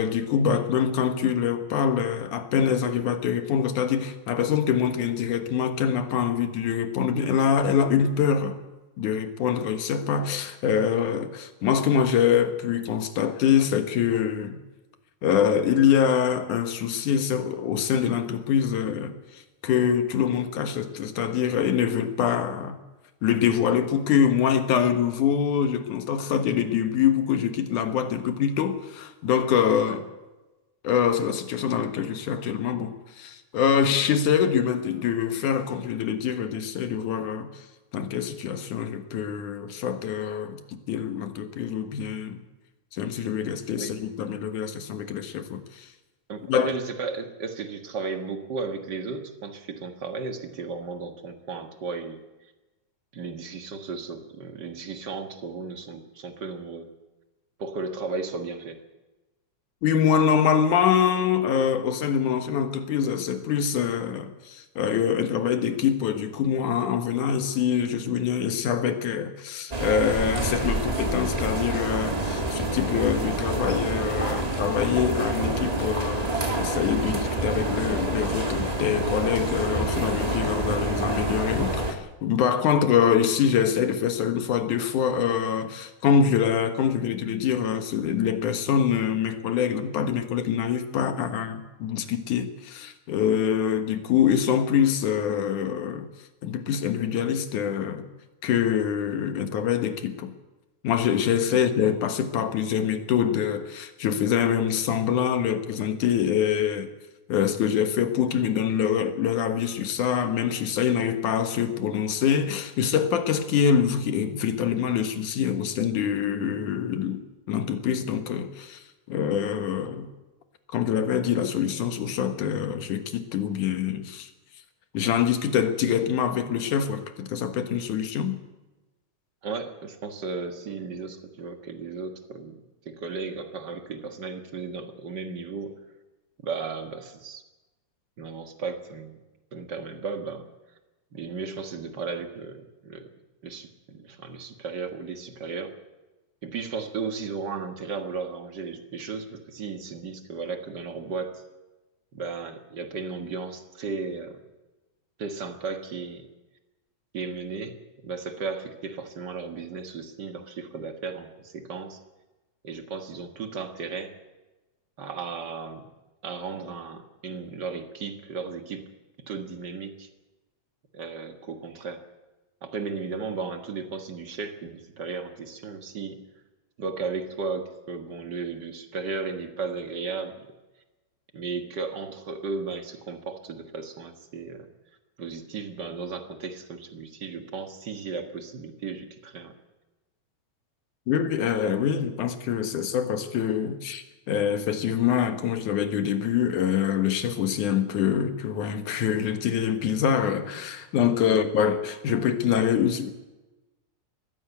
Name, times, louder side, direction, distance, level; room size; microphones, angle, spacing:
voice 1, 0.0-8.6 9.0-14.6 15.2-22.8 23.2-30.0 30.8-37.5 37.9-42.4 42.9-45.9 46.5-46.7 59.8-96.1 96.4-98.1 98.4-100.3 100.8-106.9 107.3-118.8 119.1-120.1 120.7-124.3 124.9-128.4 191.1-203.1, left 8 dB, 90° left, 2.9 m, -25 dB
voice 2, 46.3-52.2 53.1-56.9 57.6-58.8 101.5-101.6 129.4-132.5 132.9-135.8 136.4-137.4 138.2-139.2 139.5-140.5 141.1-143.1 143.4-145.7 146.4-151.3 152.1-154.4 155.2-156.3 157.1-157.8 158.0-162.0 162.6-164.1 165.0-165.9 166.2-168.8 169.3-170.1 170.9-172.0 172.6-176.2 176.8-180.5 181.3-184.7 185.2-189.5 201.2-201.4, right 4 dB, 40° right, 1.9 m, -35 dB
sound 1, 69.7-81.9, right 2 dB, 20° right, 1.2 m, -27 dB
21.5 x 15.5 x 8.3 m
omnidirectional pair, 3.4 m